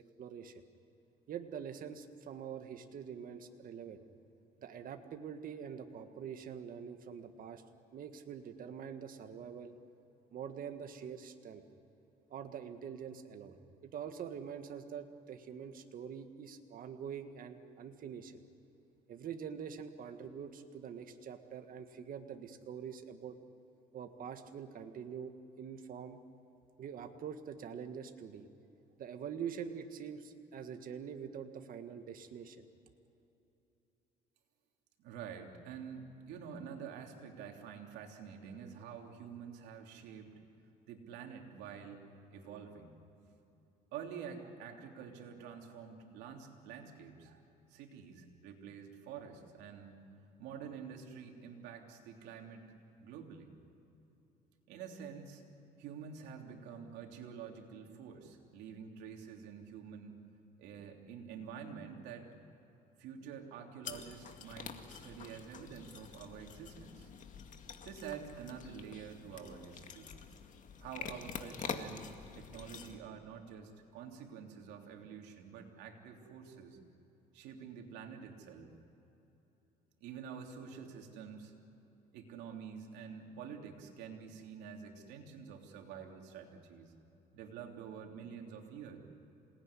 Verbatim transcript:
exploration. Yet the lessons from our history remains relevant. The adaptability and the cooperation learning from the past makes will determine the survival more than the sheer strength or the intelligence alone. It also reminds us that the human story is ongoing and unfinished. Every generation contributes to the next chapter and figure the discoveries about our past will continue inform we approach the challenges today. The evolution it seems as a journey without the final destination. Right, and you know, another aspect I find fascinating is how humans have shaped the planet while evolving. Early ag- agriculture transformed lands- landscapes, cities replaced forests, and modern industry impacts the climate globally. In a sense, humans have become a geological force, leaving traces in human uh, in environment that future archaeologists might study as evidence of our existence. This adds another layer to our history. How our culture and technology are not just consequences of evolution but active forces shaping the planet itself. Even our social systems, economies, and politics can be seen as extensions of survival strategies developed over millions of years.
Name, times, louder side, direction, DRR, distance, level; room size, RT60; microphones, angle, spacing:
voice 1, 0.2-0.6 1.3-4.0 4.6-7.6 7.9-9.7 10.3-11.6 12.3-13.6 13.8-18.4 19.1-23.4 23.9-25.3 25.6-26.2 26.8-28.5 29.0-32.6, right 7 dB, 55° right, 7 dB, 1.7 m, -45 dB
voice 2, 35.0-40.4 40.9-42.0 42.3-42.9 43.9-47.4 47.7-50.0 50.4-52.7 53.0-53.5 54.7-55.4 55.8-60.2 60.6-62.3 63.0-67.1 67.8-70.1 70.8-76.8 77.3-78.7 80.0-81.5 82.1-86.9 87.3-89.0, right 7 dB, 90° right, 2 dB, 3.2 m, -48 dB
sound 1, 63.8-73.0, left 6 dB, 50° left, 2.1 m, -47 dB
27.5 x 19.0 x 9.9 m, 3.0 s
cardioid pair, 110°, 17 cm